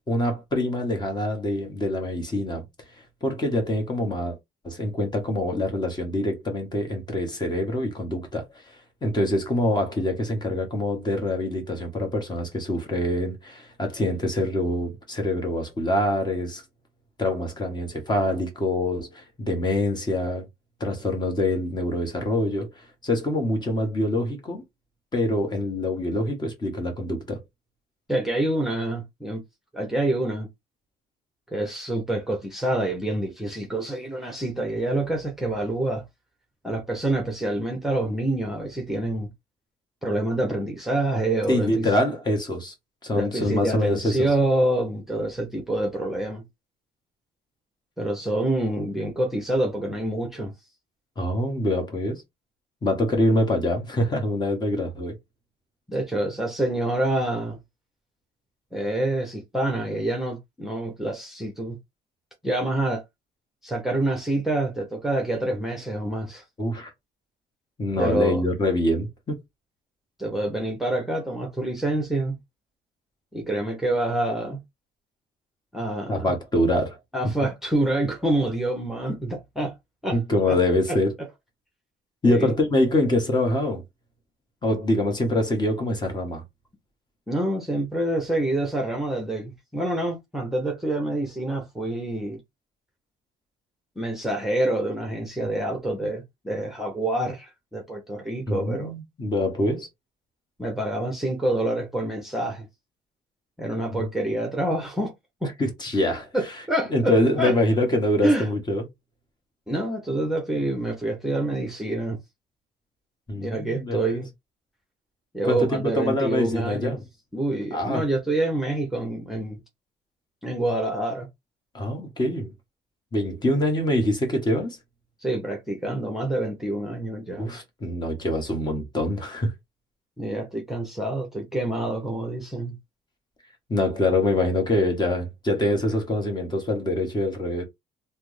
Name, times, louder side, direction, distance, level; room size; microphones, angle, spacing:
voice 1, 0.0-2.6 3.2-4.4 4.6-16.6 17.2-20.5 20.8-24.6 25.1-27.4 41.5-42.7 43.0-44.3 51.2-52.2 52.8-55.1 66.6-66.9 67.8-69.4 76.1-77.0 80.1-81.1 82.2-83.8 84.6-86.4 98.5-99.9 103.9-104.1 105.6-106.5 106.9-108.8 113.3-114.2 115.4-117.0 117.7-118.0 121.7-122.5 123.1-124.8 127.4-129.5 133.7-137.6, left 1 dB, 25° left, 1.3 m, -25 dB
voice 2, 28.1-29.4 29.7-30.5 31.5-36.0 36.6-39.3 40.0-41.9 43.1-46.4 48.0-50.5 55.9-57.6 58.7-61.8 62.4-63.0 63.6-66.4 67.9-68.4 70.2-72.4 73.3-74.6 75.7-76.3 77.1-79.7 80.0-80.2 80.5-80.6 80.9-81.0 82.2-82.5 87.3-92.4 94.0-98.9 100.6-102.7 103.6-105.1 105.4-105.5 106.3-107.6 108.2-108.5 109.7-112.2 113.3-114.3 115.3-117.0 117.3-119.6 120.4-121.3 125.2-127.6 130.2-132.8, right 1 dB, ahead, 1.0 m, -27 dB
3.3 x 2.2 x 3.2 m
cardioid pair, 110°, 17 cm